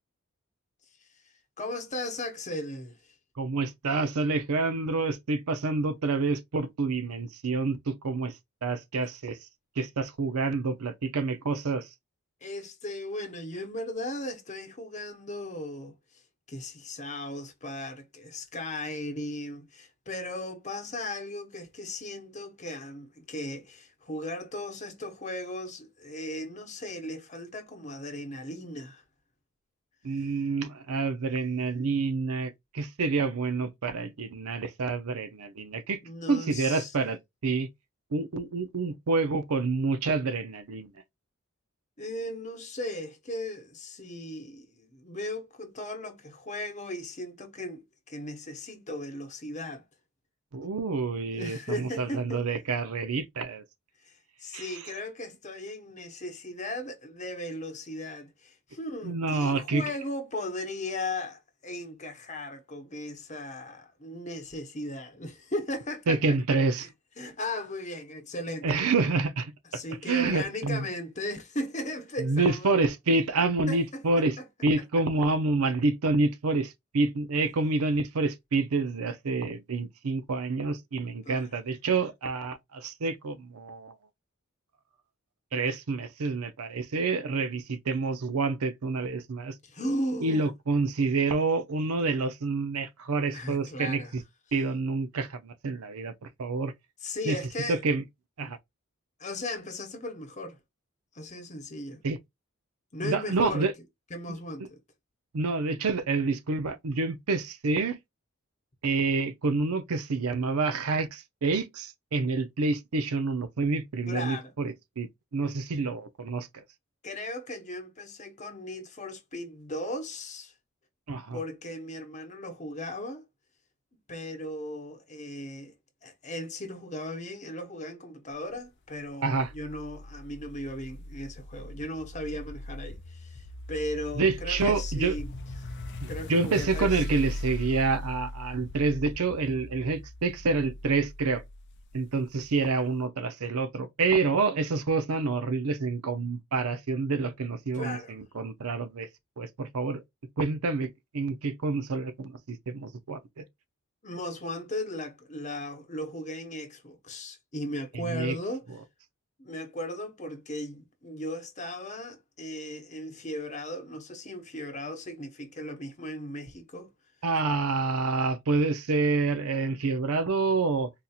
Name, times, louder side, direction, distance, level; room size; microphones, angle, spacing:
voice 1, 1.6-3.0 12.4-16.0 16.5-29.0 30.1-30.3 36.0-37.0 42.0-49.8 51.3-52.5 54.0-66.2 66.8-66.9 67.2-68.9 69.7-72.8 73.7-74.5 81.2-81.5 89.6-90.5 93.3-94.1 97.0-97.8 99.2-100.6 101.1-102.0 102.9-103.7 104.1-104.8 114.1-114.5 117.0-120.5 121.3-123.2 124.1-125.8 126.0-135.3 135.6-135.7 136.1-137.2 147.7-148.2 154.0-158.7 159.4-166.9, left 1 dB, 35° left, 0.8 m, -37 dB
voice 2, 3.4-8.3 8.6-9.4 9.8-11.9 30.0-36.0 36.3-37.7 38.1-40.9 50.5-53.6 54.5-54.7 59.0-59.8 66.1-66.8 68.6-69.5 70.1-70.8 72.2-74.4 74.6-83.9 85.5-89.5 90.2-94.2 94.5-96.1 96.4-96.7 97.2-97.4 97.7-98.0 98.4-98.6 102.0-102.2 103.0-103.7 105.3-108.0 108.8-116.5 121.1-121.4 129.2-129.5 134.2-135.1 136.0-141.4 141.9-149.1 149.4-150.0 150.4-153.4 157.9-158.4 167.2-170.9, right 3 dB, 85° right, 0.6 m, -28 dB
sound 1, 129.3-142.5, left 1 dB, 50° left, 0.5 m, -39 dB
4.0 x 2.8 x 2.3 m
head